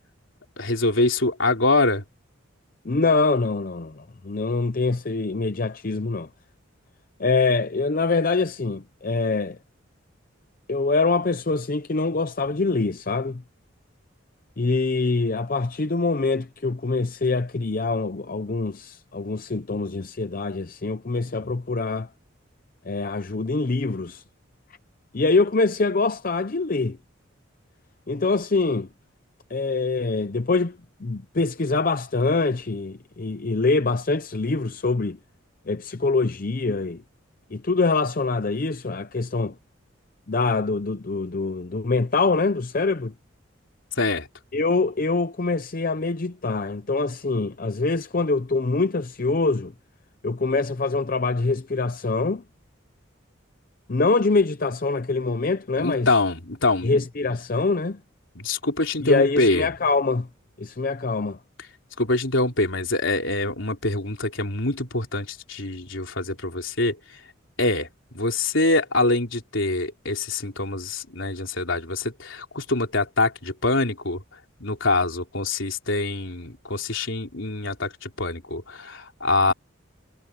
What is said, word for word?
resolver isso agora? Não, não, não, não, não, não, não tem esse imediatismo, não. É, eu, na verdade, assim, é, eu era uma pessoa assim que não gostava de ler, sabe? E a partir do momento que eu comecei a criar al- alguns, alguns sintomas de ansiedade, assim, eu comecei a procurar, é, ajuda em livros. E aí eu comecei a gostar de ler. Então, assim, é, depois de pesquisar bastante e, e ler bastantes livros sobre é, psicologia e, e tudo relacionado a isso, a questão da, do, do, do, do do mental, né, do cérebro. Certo. Eu, eu comecei a meditar. Então, assim, às vezes quando eu estou muito ansioso, eu começo a fazer um trabalho de respiração, não de meditação naquele momento, né? Mas Então, de então, respiração, né? desculpa te E aí isso me interromper. acalma. Isso me acalma. Desculpa te interromper, mas é, é uma pergunta que é muito importante de, de eu fazer para você. É, você, além de ter esses sintomas, né, de ansiedade, você costuma ter ataque de pânico? No caso, consiste em, consiste em, em ataque de pânico.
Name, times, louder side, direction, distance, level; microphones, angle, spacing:
voice 1, 0.6-2.0 44.0-44.3 55.8-56.9 58.4-59.7 62.0-67.0 67.6-67.9 68.1-74.2 74.6-79.5, left 2 dB, 70° left, 3.8 m, -24 dB
voice 2, 2.8-6.3 7.2-9.6 10.7-13.4 14.6-22.1 22.8-24.2 25.1-27.0 28.1-28.9 29.5-35.2 35.7-37.0 37.5-39.5 40.3-43.1 44.5-49.7 50.2-52.4 53.9-56.1 56.8-58.0 59.0-60.3 60.6-61.4, left 3 dB, 45° left, 0.6 m, -24 dB
head